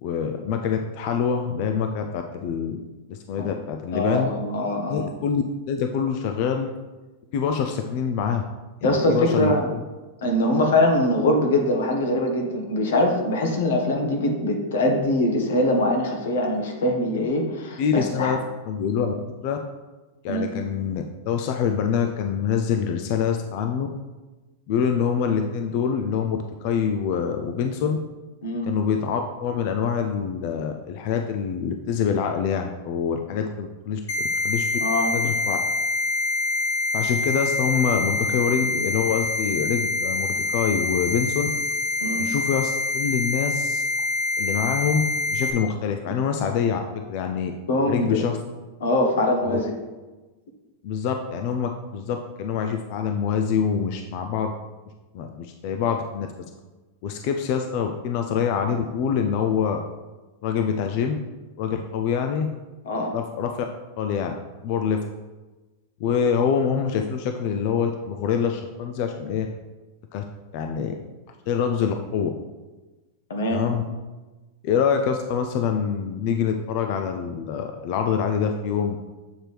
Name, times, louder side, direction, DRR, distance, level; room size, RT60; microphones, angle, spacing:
voice 1, 0.0-2.8 3.1-4.3 4.9-6.7 7.3-8.4 8.8-9.8 17.8-18.4 18.7-19.1 19.4-19.6 20.2-23.9 24.7-28.0 28.6-34.0 34.4-34.7 35.1-35.6 36.9-41.5 42.2-43.8 44.4-45.0 45.3-47.5 47.9-48.4 49.4-49.6 50.8-54.5 55.1-56.3 57.0-59.8 60.4-61.2 61.6-62.5 63.1-63.7 64.0-64.4 64.6-65.0 66.0-69.5 70.1-70.2 70.5-70.9 71.5-72.3 73.5-73.8 74.6-79.0, left 7 dB, 40° left, 5 dB, 0.4 m, -25 dB
voice 2, 3.9-5.1 8.8-9.7 10.2-18.4 20.3-20.5 28.4-28.7 34.8-35.1 42.0-42.3 47.7-48.3 48.8-49.8 62.8-63.1 73.3-73.6, left 1 dB, 85° left, 2 dB, 1.4 m, -23 dB
sound 1, 34.1-45.5, left 2 dB, 65° left, 0.9 m, -25 dB
7.6 x 4.4 x 3.4 m, 1.2 s
supercardioid pair, 170°, 0 cm